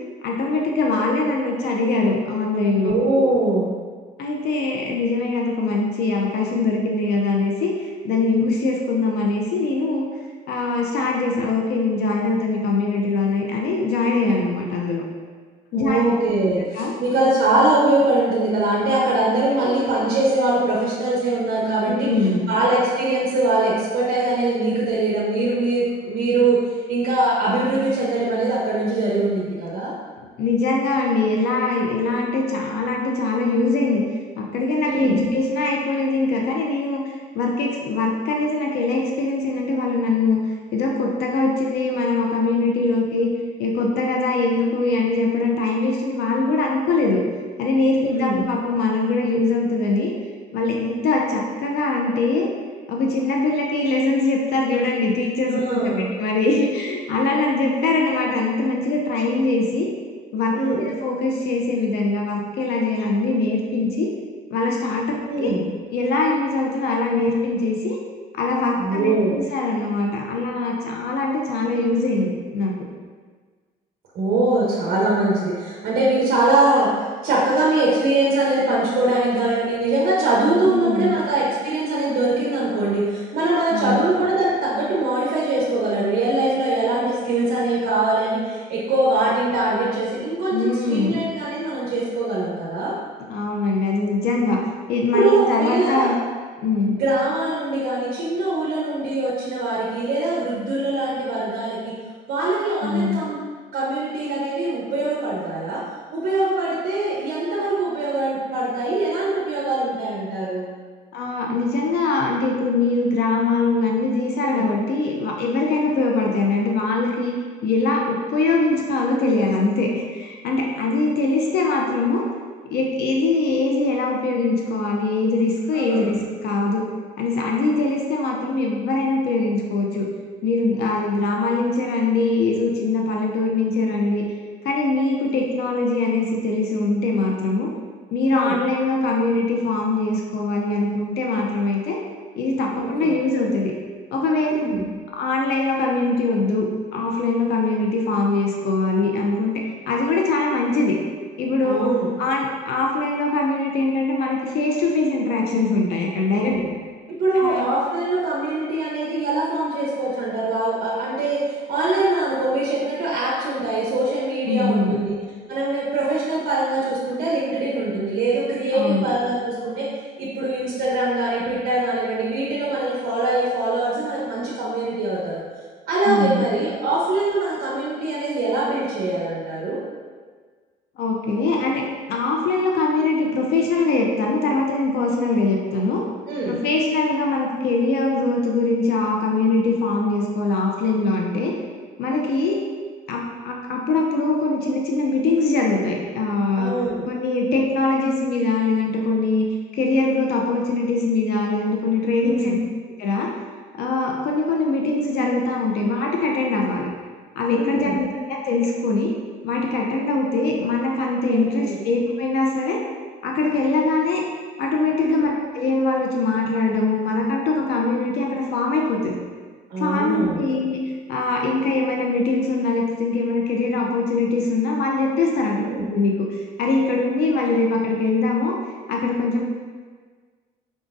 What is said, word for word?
ఆటోమేటిక్‌గా వాళ్ళే నన్నొచ్చి అడిగారు ఆన్‌లైన్‌లో. ఓహ్! అయితే నిజమే గదా! ఒక మంచి అవకాశం దొరికింది గదా! అనేసి దాన్ని యూజ్ చేసుకుందాం అనేసి నేను ఆహ్, స్టార్ట్ చేశా. ఓకే. నేను జాయిన్ అవుతాను మీ కమ్యూనిటీలో అని, అని జాయిన్ అయ్యానన్నమాట అందులో. Join okay. అయిపోయాక మీకది చాలా ఉపయోగపడి ఉంటుంది కదా! అంటే అక్కడ అందరూ మళ్ళీ పని చేసే వాళ్ళు ప్రొఫెషనల్సే ఉన్నారు కాబట్టి, హ్మ్. వాళ్ళ ఎక్స్‌పీరియన్స్, వాళ్ళ ఎక్స్‌పర్టైజ్ అనేది మీకు తెలియడం, మీరు మీకు మీరు ఇంకా అభివృద్ధి చెందడం అనేది అక్కడి నుంచి జరిగుండిద్ది కదా! నిజంగా అండి. ఎలా, ఎలా అంటే చాలా అంటే చాలా యూజ్ అయింది. అక్కడికే నాకు హ్మ్. ఎడ్యుకేషనే అయిపోలేదింకా. కానీ నేను వర్క్ ఎక్స్ వర్క్ అనేది నాకు ఎలా ఎక్స్‌పీరియన్స్ అయిందంటే వాళ్ళు నన్ను ఏదో కొత్తగా వచ్చింది మన కమ్యూనిటీలోకి ఏ కొత్త గదా! ఎందుకు ఇయన్నీ చెప్పడం టైం వేస్ట్ అని వాళ్ళు గూడా అనుకోలేదు. అరే! నేర్పిద్దాం హ్మ్. పాపం మనకు గూడా యూజ్ అవుతదని. వాళ్ళు ఎంత చక్కగా అంటే ఒక చిన్న పిల్లకి లెసన్స్ చెప్తారు జూడండి టీచర్స్ ఆ! కూర్చోబెట్టి మరి అలా నాకు జెప్పారన్నమాట. అంత మంచిగా ట్రైన్ జేసి వర్క్ మీద హ్మ్. ఫోకస్ చేసే విధంగా వర్క్ ఎలా జేయాలో అన్నీ నేర్పించి వాళ్ళ స్టార్టప్‌కి హ్మ్. ఎలా యూజ్ అవుతదో అలా నేర్పించేసి అలా వర్క్ అనేది ఓహ్! చేశారన్నమాట. అలా చాలా అంటే చాలా యూజ్ అయింది నాకు. ఓహ్! చాలా మంచిది. అంటే మీరు చాలా చక్కగా మీ ఎక్స్‌పీరియన్స్ అనేది పంచుకోవడానికి గానివ్వండి, నిజంగా చదువుతూ ఉన్నప్పుడే హ్మ్. మనకు ఆ ఎక్స్‌పీరియన్స్ అనేది దొరికిందనుకోండి, మనం మన అవును. చదువుని కూడా దానికి తగ్గట్టు మోడిఫై చేసుకోగలం. రియల్ లైఫ్‌లో ఎలాంటి స్కిల్స్ అనేవి కావాలి అని ఎక్కువ వాటిని టార్గెట్ చేసి ఇంకొంచెం స్ట్రీమ్ హ్మ్. లైన్‌గా అనేది మనం చేసుకోగలం కదా! అవునండి. అది నిజంగా. ఇది ఇప్పుడు మళ్ళీ ఒకవేళ తర్వాత హ్మ్. గ్రామాల నుండి గాని, చిన్న ఊర్ల నుండి వచ్చిన వారికి, లేదా వృద్ధుల లాంటి వర్గాలకి, వాళ్ళకి ఆన్‌లైన్ హ్మ్. కం కమ్యూనిటీలనేవి ఉపయోగపడతాయా? ఉపయోగపడితే ఎంతవరకు ఉపయోగం పడతాయి? ఎలాంటి ఉపయోగాలుంటాయంటారు? ఆ! నిజంగా అంటే ఇప్పుడు మీరు గ్రామాలు అన్నీ తీశారు హ్మ్. గాబట్టి వ ఎవరికైనా ఉపయోగపడతాయండి. అంటే వాళ్ళకి ఎలా ఉపయోగించుకోవాలో తెలియాలి అంతే. అంటే అది తెలిస్తే మాత్రము ఎక్ ఏది, ఏది ఎలా ఉపయోగించుకోవాలి, ఏది రిస్క్, ఏది ఆ! రిస్క్ కాదు అనేసి అది తెలిస్తే మాత్రం ఎవ్వరైనా ఉపయోగించుకోవచ్చు. మీరు అది గ్రామాల నుంచే రండి, ఏదో చిన్న పల్లెటూరు నుంచే రండి. కానీ మీకు టెక్నాలజీ అనేసి తెలిసి ఉంటే మాత్రము మీరు హ్మ్. ఆన్‌లైన్‌లో కమ్యూనిటీ ఫార్మ్ జేసుకోవాలి అనుకుంటే మాత్రమైతే, ఇది తప్పకుండా ఓకే. యూజ్ అవుతది. ఒకవేళ హ్మ్. ఆన్‌లైన్‌లో కమ్యూనిటీ ఒద్దు, ఆఫ్‌లైన్‌లో కమ్యూనిటీ ఫార్మ్ జేసుకోవాలి అనుకుంటే, అది గూడా చాలా మంచిది. ఇప్పుడు అవును. ఆన్ ఆఫ్‌లైన్‌లో కమ్యూనిటీ ఏంటంటే, మనకి ఫేస్ టు ఫేస్ ఇంటరాక్షన్స్ ఉంటాయి అక్కడ హ్మ్. డైరెక్ట్. ఇప్పుడు ఆహ్, ఆఫ్‌లైన్‌లో కమ్యూనిటీ అనేది ఎలా ఫార్మ్ చేసుకోవచ్చంటారు? ఆవ్ ఆహ్, అంటే ఆన్‌లైన్‌లో అనుకో మీరు చెప్పినట్టు యాప్స్ ఉంటాయి. సోషల్ మీడియా హ్మ్. ఉంటుంది. మనం ప్రొఫెషనల్ పరంగా చూసుకుంటే లింక్డ్ఇన్ ఉంటుంది. లేదు క్రియేటివ్ అవును. పరంగా చూసుకుంటే ఇప్పుడు ఇన్‌స్టాగ్రామ్ గాని, ట్విట్టర్ గానివ్వండి వీటిలో మనల్ని ఫాలో అయ్యే ఫాలోవర్స్ మనకు మంచి కమ్యూనిటీ అవుతారు. అలాగే హ్మ్. మరి ఆఫ్‌లైన్‌లో మనం కమ్యూనిటీ అనేది ఎలా బిల్డ్ చేయాలంటారు? ఓకే. అంటే ఆఫ్‌లైన్‌లో కమ్యూనిటీ ప్రొఫెషనల్‌గా జెప్తాను. తర్వాత నేను పర్సనల్‌గా జెప్తాను. హ్మ్. ప్రొఫెషనల్‌గా మనకు కెరియర్ గ్రోత్ గురించి ఆ కమ్యూనిటీ ఫార్మ్ జేసుకోవాలి ఆఫ్‌లైన్‌లో అంటే, మనకి అప్ అక్ అప్పుడప్పుడు కొన్ని చిన్న చిన్న మీటింగ్స్ జరుగుతాయి. ఆహ్, అవును. కొన్ని టెక్నాలజీస్ మీద, లేదంటే కొన్ని కెరియర్ గ్రోత్ ఆపర్చునిటీస్ మీద, లేదంటే కొన్ని ట్రైనింగ్ హ్మ్. సెంటర్ దగ్గర ఆహ్, కొన్ని కొన్ని మీటింగ్స్ జరుగుతా ఉంటాయి. వాటికి అటెండ్ అవ్వాలి. అవెక్కడ హుహు. జరుగుతున్నాయో తెలుసుకొని వాటికి అటెండ్ అవుతే మనకంత ఓకే. ఇంట్రెస్ట్ లేకపోయినా సరే, అక్కడికెళ్ళగానే ఆటోమేటిక్‌గా మనకు తెలియని వాళ్ళొచ్చి మాట్లాడడము, మనకంటూ ఒక కమ్యూనిటీ అక్కడ ఫార్మ్ అయిపోతది. ఫార్మ్ అవునవును. అయిపోయి ఆహ్, ఇంకా ఏమైనా మీటింగ్స్ ఉన్నా, లేకపోతే ఇంకేమైనా కెరియర్ ఆపర్చునిటీస్ ఉన్నా వాళ్ళు జెప్పేస్తారు హ్మ్. ఆటోమేటిక్‌గా నీకు. అరే! ఇక్కడుంది మళ్ళీ రేపు అక్కడికెళ్దాము. అక్కడ కొంచెం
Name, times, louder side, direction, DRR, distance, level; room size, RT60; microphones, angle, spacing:
voice 1, 0.2-2.9 4.2-10.1 10.5-15.0 15.7-16.0 16.7-16.9 21.9-22.5 30.4-34.0 34.4-40.4 40.7-43.3 43.6-47.2 47.6-50.1 50.5-52.5 52.9-59.9 60.3-64.1 64.5-65.5 65.9-68.0 68.3-72.8 80.6-81.2 83.7-84.0 90.5-91.3 93.3-94.6 94.9-96.2 96.6-97.0 102.8-103.2 111.1-117.3 117.6-122.2 122.7-126.8 127.2-130.1 130.4-134.2 134.6-137.7 138.1-142.0 142.4-143.7 144.1-144.5 145.1-146.7 146.9-151.0 151.4-151.9 152.2-156.5 157.3-157.7 164.5-165.0 168.7-169.0 176.1-176.4 181.0-181.8 182.1-186.0 186.5-191.5 192.0-192.6 193.1-196.7 197.1-199.5 199.7-202.6 203.0-203.3 203.7-206.9 207.3-209.1 209.4-212.8 213.2-214.2 214.6-219.2 219.8-220.8 221.1-225.6 225.9-228.6 228.9-229.4, left 3 dB, 70° left, 0 dB, 0.6 m, -22 dB
voice 2, 2.8-3.7 15.7-22.1 22.5-26.6 26.9-29.9 34.8-35.2 48.0-48.4 55.5-56.1 60.5-60.8 65.3-65.6 68.8-69.3 71.6-71.7 74.1-92.9 94.2-94.4 95.1-96.2 96.9-101.9 102.3-103.4 103.7-105.8 106.1-110.7 114.4-114.6 125.7-126.2 138.3-138.5 142.7-143.2 144.4-144.9 151.6-152.1 156.3-156.7 157.1-165.2 165.5-175.4 175.9-179.8 186.3-186.6 196.6-197.0 202.2-202.6 207.5-207.9 211.2-211.8 214.9-215.3 219.7-220.4 225.5-225.8, right 2 dB, 65° right, -5 dB, 0.8 m, -22 dB
4.9 x 3.6 x 2.6 m, 1.5 s
cardioid pair, 110°, 17 cm